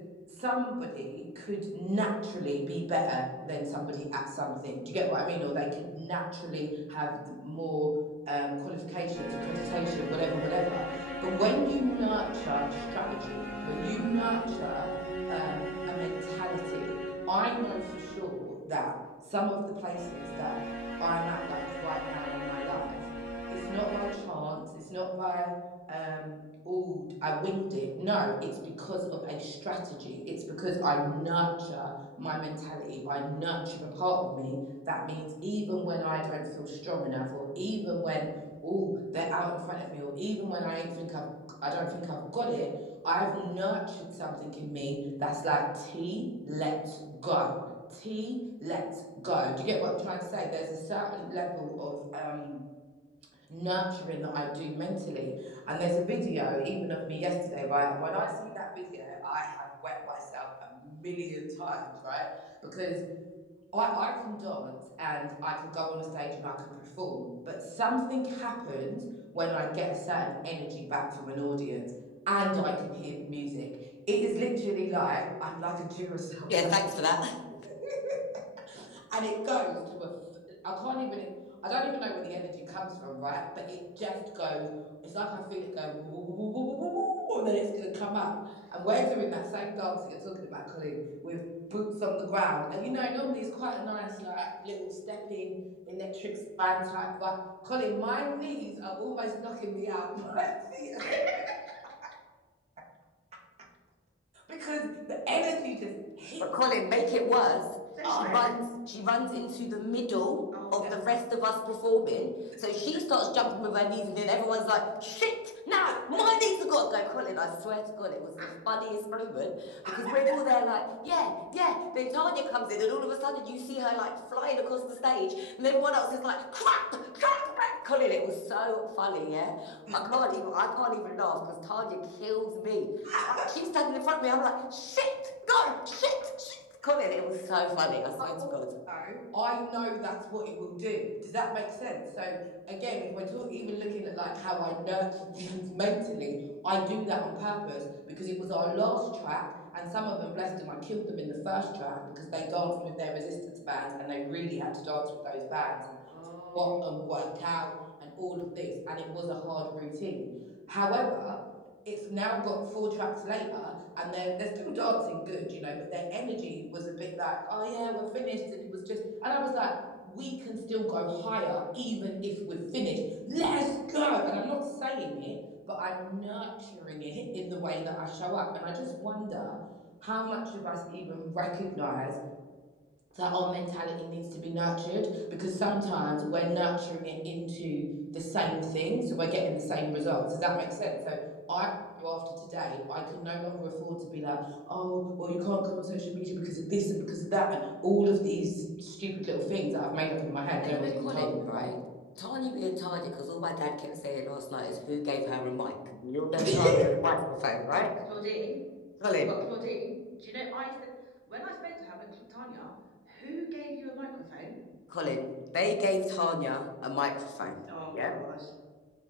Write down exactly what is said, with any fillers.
somebody could naturally be better than somebody at something. Do you get what I mean? Or they could naturally have more um, qualifications, accreditation, whatever, whatever. But when you nurture strategy, when you nurture um, a mentality, I know for sure that some of the places that I'm at like right now in my life, it's not by chance, it's not by um oh I winged it. No, it's because of a strategy. It's because I nurture my mentality. If I nurture a part of me, that means even when I don't feel strong enough, or even when oh they're out in front of me, or even when I ain't think I've I don't think I've got it, I've nurtured something in me that's like, T, let's go. T, let's go. Do you get what I'm trying to say? There's a certain level of um nurturing that I do mentally. And there's a video even of me yesterday, right? When I see that video, I have wet myself a million times, right? Because I, I can dance and I can go on a stage and I can perform, but something happens when I get a certain energy back from an audience and I can hear music. It is literally like, I'm like a Duracell. Yeah, thanks for that. And it goes to a, I can't even, I don't even know where the energy comes from, right? But it just goes, it's like I feel it go, woo, woo, woo, woo, woo, woo, and then it's going to come up. And we're doing that same dance that you're talking about, Colleen, with boots on the ground. And you know, normally it's quite a nice, like, little stepping, electric span type, but Colleen, my knees are almost knocking me out. My feet because the energy just hits. But Colleen, make it worse. She runs, she runs into the middle oh, of yeah. the rest of us performing. So she starts jumping with her knees, and then everyone's like, shit, now my knees have got to go. Colleen, I swear to God, it was the funniest moment, because we're all there like, yeah, yeah. Then Tanya comes in, and all of a sudden you see her like flying across the stage, and everyone else is like, crap, crap, crap. Colleen, it was so funny, yeah. I can't even, I can't even laugh because Tanya kills me. She's standing in front of me, I'm like, shit, go, shit, shit. Colin, it was so funny, I swear to God. I know that's what it will do. Does that make sense? So again, if we're talking, even looking at like how I nurture things mentally, I do that on purpose because it was our last track, and some of them, bless them, I killed them in the first track because they danced with their resistance bands and they really had to dance with those bands and what and work out and all of this, and it was a hard routine. However, it's now got four tracks later and they're, they're still dancing good, you know, but their energy was a bit like, oh yeah, we're finished, and it was just, and I was like, we can still go higher even if we're finished. Let's go! And I'm not saying it, but I'm nurturing it in the way that I show up. And I just wonder how much of us even recognise that our mentality needs to be nurtured, because sometimes we're nurturing it into the same thing, so we're getting the same results. Does that make sense? So I, after today, I can no longer afford to be like, oh, well, you can't go on social media because of this and because of that, and all of these stupid little things that I've made up in my head. Don't really Colin, right? Tanya being Tanya, because all my dad kept saying last night is, who gave her a mic? You'll know Tanya a microphone, right? Claudine. Colin. Well, Claudine, do you know, I said, when I spoke to her, Tanya, who gave you a microphone? Colin, they gave Tanya a microphone. Oh, yeah? Gosh.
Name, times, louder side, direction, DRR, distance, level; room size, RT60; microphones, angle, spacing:
voice 1, 0.4-7.9 8.3-14.9 15.3-16.9 17.3-18.9 19.3-20.5 21.0-23.0 23.5-25.5 25.9-31.9 32.2-34.6 34.9-38.3 38.6-41.3 41.6-42.7 43.0-47.6 47.9-48.8 49.2-52.6 53.5-60.5 60.8-62.3 62.6-63.0 63.7-69.0 69.3-71.9 72.3-73.7 74.1-76.5 77.6-78.2 78.7-80.1 80.6-81.3 81.6-84.7 85.0-91.4 91.7-95.5 95.9-96.3 96.6-97.3 97.6-101.0 104.5-105.9 106.2-106.4 108.0-108.2 110.8-110.9 116.1-116.2 119.8-120.2 129.9-130.0 133.0-133.5 135.6-135.7 138.9-142.4 142.7-146.4 146.6-149.4 149.7-156.0 156.5-157.7 158.0-160.3 160.7-161.4 161.9-169.7 170.0-175.4 175.7-179.6 180.0-182.2 183.1-187.8 188.1-191.2 191.5-191.7 192.0-194.4 194.7-201.8 206.4-206.8, right 1 dB, 35° right, -1 dB, 0.6 m, -33 dB
sound 1, 9.1-18.4 19.9-24.1, right 1 dB, 10° right, 1.0 m, -38 dB
voice 2, 76.5-77.4 106.4-107.6 108.2-110.4 110.7-112.3 112.6-115.4 115.7-132.9 133.6-135.1 135.5-138.7 200.6-201.8 202.2-207.9 209.0-209.3 214.9-217.6 217.9-218.1, left 3 dB, 75° left, 6 dB, 0.3 m, -30 dB
voice 3, 101.0-101.4 108.0-108.4 110.5-110.8 118.4-118.5 156.1-156.6 208.1-208.6 209.3-209.9 210.2-210.7 211.3-212.7 213.1-214.5 217.7-218.5, right 1 dB, 80° right, -1 dB, 0.8 m, -37 dB
4.0 x 2.3 x 2.4 m, 1.4 s
head